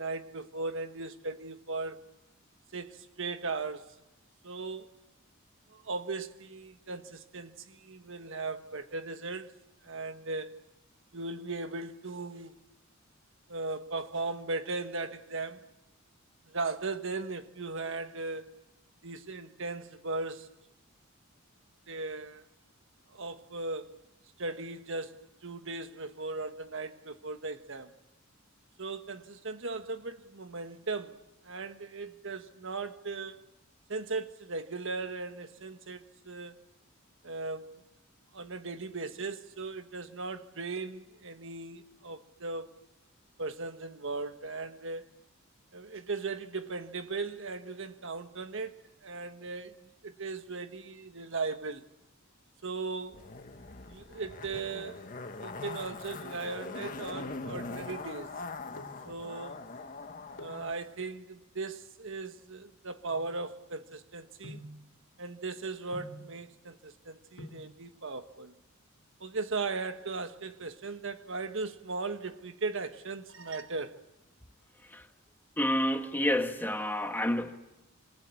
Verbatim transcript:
night before and you study for six straight hours. So obviously consistency will have better results, and uh, you will be able to uh, perform better in that exam, rather than if you had uh, these intense bursts uh, of uh, study just two days before or the night before the exam. So consistency also builds momentum, and it does not, uh, since it's regular and since it's uh, uh, on a daily basis, so it does not drain any of the persons involved, and uh, it is very dependable, and you can count on it, and uh, it is very reliable. So you, it uh, you can also rely on it on ordinary days. So uh, I think this is the power of consistency, and this is what makes consistency really powerful. Okay, so I had to ask a question that why do small repeated actions matter? Mm, yes, uh, I'm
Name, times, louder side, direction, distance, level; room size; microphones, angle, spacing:
voice 1, 0.0-2.1 2.7-4.0 4.4-5.0 5.7-9.5 9.8-10.6 11.1-12.6 13.5-15.7 16.5-18.5 19.0-20.5 21.9-22.5 23.1-24.0 24.4-27.9 28.8-33.4 33.9-36.6 37.2-37.8 38.3-42.7 43.4-45.1 45.7-51.8 52.6-53.2 53.9-55.1 55.4-58.3 59.0-59.6 60.4-64.6 65.2-68.5 69.2-74.0, right 3 dB, 65° right, 1.5 m, -38 dB
Zipper (clothing), 53.1-60.8 61.0-61.1, left 3 dB, 40° left, 1.3 m, -42 dB
sound 1, 57.4-57.8 58.5-59.1 60.3-60.7 61.4-63.8 64.4-64.8 65.9-66.3 67.1-67.2 67.4-67.7 68.8-69.4 69.7-69.8 70.0-70.1 70.5-70.9 71.2-72.3 72.7-73.1 73.5-74.6 74.9-75.0, left 1 dB, 85° left, 3.4 m, -50 dB
voice 2, 75.6-77.5, left 1 dB, 10° left, 1.7 m, -29 dB
27.0 x 24.5 x 8.4 m
head